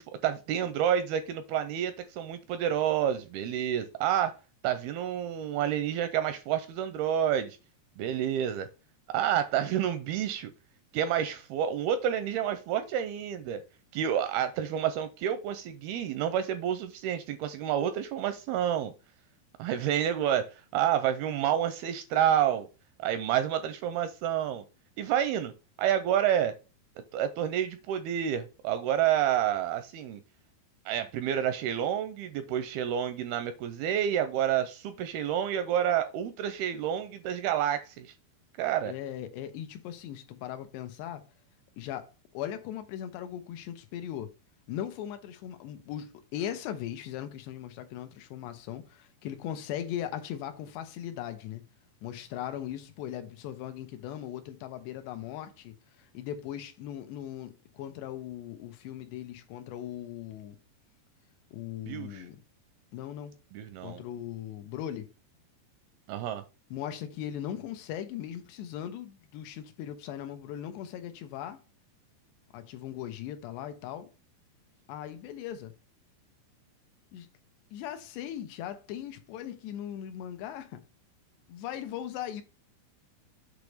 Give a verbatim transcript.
tá, tem androides aqui no planeta que são muito poderosos, beleza. Ah, tá vindo um alienígena que é mais forte que os androides, beleza. Ah, tá vindo um bicho que é mais forte, um outro alienígena mais forte ainda. Que a transformação que eu consegui não vai ser boa o suficiente, tem que conseguir uma outra transformação. Aí vem agora, ah, vai vir um mal ancestral, aí mais uma transformação, e vai indo. Aí agora é, é, é torneio de poder, agora, assim, é, primeiro era Shenlong, depois Shenlong Namekusei, agora Super Shenlong e agora Ultra Shenlong das galáxias. Cara... É, é, e tipo assim, se tu parar pra pensar, já... Olha como apresentaram o Goku Instinto Superior. Não foi uma transformação... Essa vez fizeram questão de mostrar que não é uma transformação que ele consegue ativar com facilidade, né? Mostraram isso, pô, ele absorveu a Genkidama, o outro ele tava à beira da morte, e depois, no, no, contra o, o filme deles, contra o... o Bills? Não, não. Bills não. Contra o Broly. Aham. Uhum. Mostra que ele não consegue, mesmo precisando do Instinto Superior pro Sainama Broly, ele não consegue ativar. Ativa um Gogeta lá e tal. Aí, beleza. Já sei, já tem um spoiler que no, no mangá vai, ele vai usar isso.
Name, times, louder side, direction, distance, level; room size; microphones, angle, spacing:
voice 1, 0.0-4.3 4.6-7.6 8.0-8.7 9.1-10.5 10.9-13.6 13.9-18.9 19.6-22.7 23.0-24.6 25.0-25.5 25.8-26.5 27.1-30.2 30.9-38.1 38.6-38.9 61.9-62.3 63.5-64.0 66.1-66.4, right 10 dB, 80° right, 2.3 m, -29 dB
voice 2, 38.8-41.2 41.8-42.1 42.3-44.3 44.7-51.6 52.0-60.6 61.5-62.4 62.9-63.3 63.8-65.1 66.7-71.6 72.5-74.1 74.9-75.7 77.1-77.3 77.7-80.8 81.5-82.4, left 11 dB, 85° left, 3.1 m, -39 dB
8.2 x 3.3 x 6.4 m
omnidirectional pair, 4.9 m